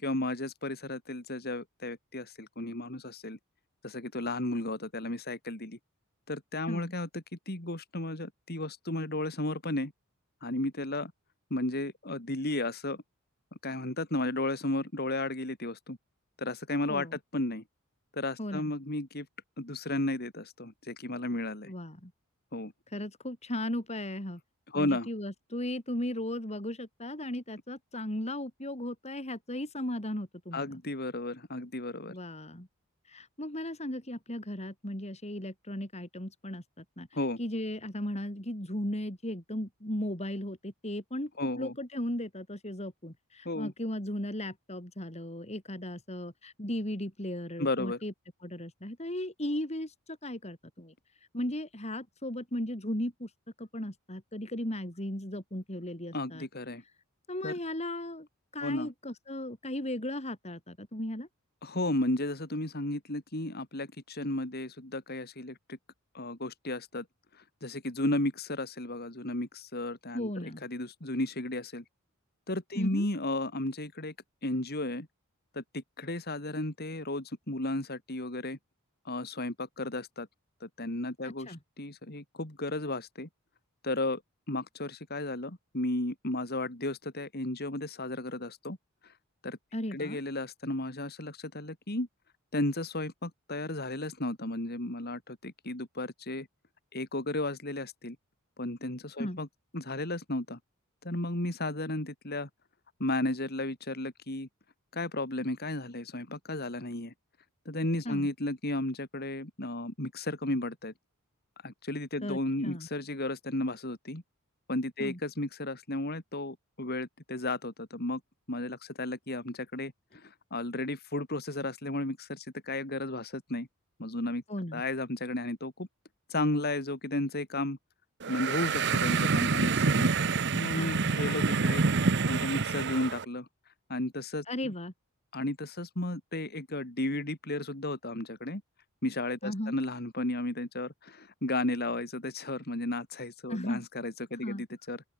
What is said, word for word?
किंवा माझ्याच परिसरातील ज्या ज्या त्या व्यक्ती असतील, कोणी माणूस असेल, जसं की तो लहान मुलगा होता, त्याला मी सायकल दिली. तर त्यामुळे हं. काय होतं, की ती गोष्ट माझ्या ती वस्तू माझ्या डोळ्यासमोर पण आहे आणि मी त्याला म्हणजे अ, दिली आहे असं काय म्हणतात ना, माझ्या डोळ्यासमोर डोळ्याआड गेली ती वस्तू. तर असं काही मला वाटत हो. पण नाही. तर हो असं ना. मग मी गिफ्ट दुसऱ्यांनाही देत असतो, जे की मला मिळालंय. वाह! हो. खरंच खूप छान उपाय आहे हा. हो म्हणजे ना. ती वस्तूही तुम्ही रोज बघू शकतात आणि त्याचा चांगला उपयोग होतोय ह्याचंही समाधान होतं तुम्हाला. अगदी बरोबर, अगदी बरोबर. वाह! मग मला सांगा, की आपल्या घरात म्हणजे असे इलेक्ट्रॉनिक आयटम्स पण असतात ना, हो, की जे आता म्हणा, की जुने जे एकदम मोबाईल होते, ते पण हो, खूप हो. लोकं ठेवून देतात असे जपून. हो, अ, किंवा जुनं लॅपटॉप झालं, एखादा असं डी-व्ही-डी प्लेअर किंवा बरोबर. टेप रेकॉर्डर असला, तर हे ई-वेस्टचं काय करता तुम्ही? म्हणजे ह्याच सोबत म्हणजे जुनी पुस्तकं पण असतात, कधी-कधी मॅगझीन्स जपून ठेवलेली असतात. अगदी खरं आहे. तर मग तर ह्याला हो काय, ना. कसं काही वेगळं हाताळता का तुम्ही ह्याला? हो, म्हणजे जसं तुम्ही सांगितलं, की आपल्या किचनमध्ये सुद्धा काही अशी इलेक्ट्रिक अ, गोष्टी असतात. जसे की जुनं मिक्सर असेल बघा, जुनं मिक्सर, हो त्यानंतर ना. एखादी दुस जुनी शेगडी असेल. तर ती हं, मी अ, आमच्या इकडे एक एन-जी-ओ आहे. तर तिकडे साधारण ते रोज मुलांसाठी वगैरे अ, स्वयंपाक करत असतात. तर त्यांना त्या अच्छा. गोष्टीची खूप गरज भासते. तर अ, मागच्या वर्षी काय झालं, मी माझा वाढदिवस तर त्या एन-जी-ओमध्येच साजरा करत असतो. तर अरे तिकडे वाह! गेलेलं असताना माझ्या असं लक्षात आलं, की त्यांचा स्वयंपाक तयार झालेलाच नव्हता. म्हणजे मला आठवते, की दुपारचे एक वगैरे वाजलेले असतील, पण त्यांचा हं. स्वयंपाक झालेलाच नव्हता. तर मग मी साधारण तिथल्या मॅनेजरला विचारलं, की "काय प्रॉब्लेम आहे? काय झालंय? स्वयंपाक का झाला नाहीये?" तर त्यांनी हां. सांगितलं, की "आमच्याकडे अ, मिक्सर कमी पडतायत." ॲक्चुअली तिथे दोन अच्छा. मिक्सरची गरज त्यांना भासत होती. पण तिथे हं. एकच मिक्सर असल्यामुळे तो वेळ तिथे जात होता. तर मग माझ्या लक्षात आलं, की आमच्याकडे ऑलरेडी फूड प्रोसेसर असल्यामुळे मिक्सरची तर काही गरज भासत नाही. मग जुना हो मिक्सर तर ना. आहेच आमच्याकडे आणि तो खूप चांगला आहे, जो की त्यांचंही काम म्हणजे होऊ शकतं त्यांचं काम त्याच्याने. मग मी गेलो तिकडे आणि तो मिक्सर देऊन टाकलं आणि तसंच अरे वाह! आणि तसंच मग ते एक डी-व्ही-डी प्लेअरसुद्धा होतं आमच्याकडे. मी शाळेत हं, हं. असताना लहानपणी आम्ही त्याच्यावर गाणे लावायचो, त्याच्यावर म्हणजे नाचायचो, डान्स करायचो हां. कधी-कधी त्याच्यावर.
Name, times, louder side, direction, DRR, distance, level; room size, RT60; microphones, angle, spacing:
voice 1, 0.0-3.4 3.8-5.8 6.3-9.9 10.4-11.1 11.5-13.0 13.6-16.0 16.4-17.6 18.1-19.3 19.6-21.7 22.5-22.7 24.7-25.1 30.5-32.2 37.1-37.4 41.4-41.7 43.4-43.7 47.6-48.0 56.1-56.8 57.4-57.5 58.6-58.9 61.6-65.8 66.1-67.1 67.6-71.8 72.5-74.1 74.4-75.1 75.5-78.6 79.1-80.3 80.6-83.3 83.8-84.2 84.5-88.8 89.4-89.6 89.9-92.1 92.5-96.5 96.9-98.2 98.6-99.5 99.7-100.6 101.0-102.5 103.0-104.5 104.9-107.1 107.7-110.9 111.6-114.2 114.7-118.2 118.5-123.7 124.0-124.4 124.7-125.9 126.3-127.8 128.3-130.1 130.5-131.8 132.3-133.5 133.9-134.7 135.3-138.6 139.0-145.0, left 1 dB, 45° left, 4.1 m, -34 dB
voice 2, 16.9-17.2 18.4-18.7 21.7-22.1 22.9-24.4 24.7-30.8 32.1-32.7 33.1-37.1 37.4-48.1 48.4-50.9 51.3-53.3 53.6-56.5 57.3-58.3 58.5-61.3 70.1-70.6 72.8-73.1 81.2-81.6 89.7-90.2 99.2-99.4 108.1-108.3 112.2-112.9 115.0-115.2 124.5-124.8 130.7-130.9 131.2-131.7 134.5-134.9 139.4-139.8 143.5-143.8 144.4-144.6, left 1 dB, 30° left, 5.5 m, -36 dB
sound 1, 128.2-133.2, right 4 dB, 55° right, 0.9 m, -27 dB
open air
head